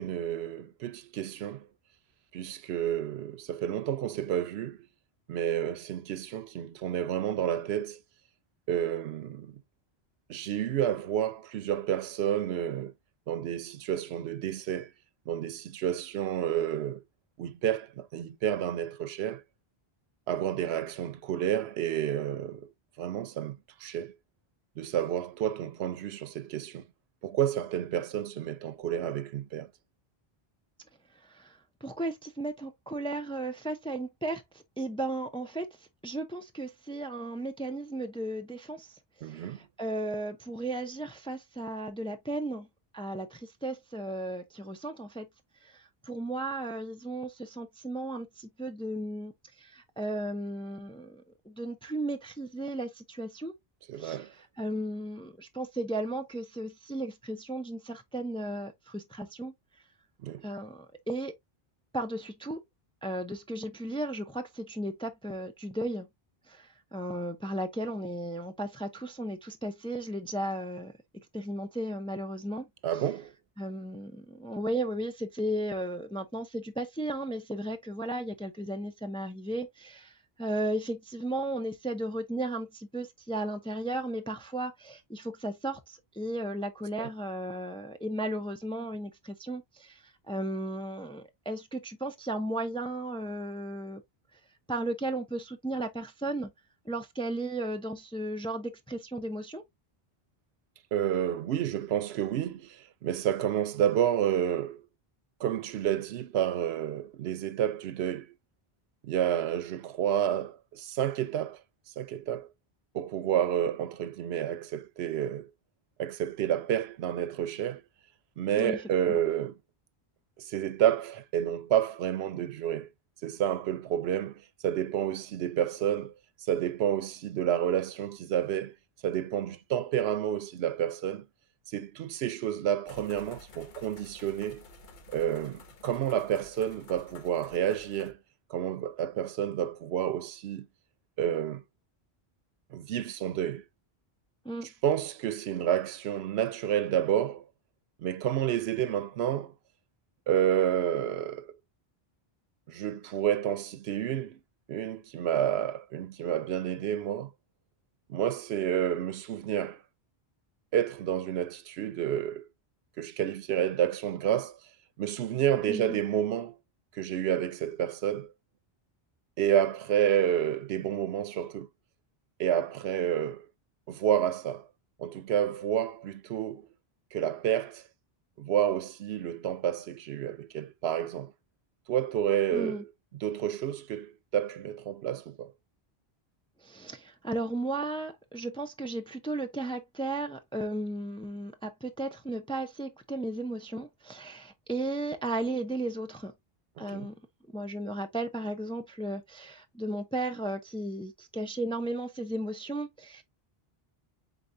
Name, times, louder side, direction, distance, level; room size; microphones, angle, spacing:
voice 1, 0.0-1.7 2.3-4.8 5.3-8.0 8.7-9.6 10.3-12.9 13.3-14.9 15.3-17.0 17.4-19.4 20.3-22.7 23.0-24.1 24.8-26.8 27.2-29.7 39.2-39.6 53.9-54.3 60.2-60.5 72.8-73.3 87.0-87.1 100.9-104.8 105.4-108.3 109.0-111.6 112.0-112.5 112.9-115.5 116.0-117.8 118.4-119.6 120.4-122.9 123.2-126.1 126.5-128.7 129.0-131.3 131.7-134.6 135.1-138.2 138.5-140.7 141.2-141.6 142.7-143.6 144.8-147.4 148.0-149.5 150.3-151.5 152.7-154.4 154.7-157.3 158.1-159.8 160.7-162.4 163.0-164.6 165.0-166.5 166.9-168.3 169.4-171.7 172.4-173.5 173.9-174.7 175.0-176.7 177.1-177.8 178.4-181.3 181.9-182.8 183.1-185.5 196.8-197.1, right 10 dB, 90° right, 0.8 m, -30 dB
voice 2, 31.2-35.7 36.0-42.7 42.9-45.3 45.6-49.3 49.6-53.5 53.9-59.5 60.4-61.3 61.9-62.6 63.0-66.1 66.5-70.9 71.3-72.7 73.6-94.0 94.7-96.5 96.9-99.6 118.6-118.8 119.1-119.2 144.4-144.7 165.7-166.0 182.5-182.8 186.6-196.3 196.8-197.1 197.5-203.2, right 1 dB, 10° left, 0.3 m, -35 dB
sound 1, 132.9-138.1, left 3 dB, 55° left, 0.8 m, -52 dB
4.5 x 4.0 x 2.5 m
omnidirectional pair, 1.0 m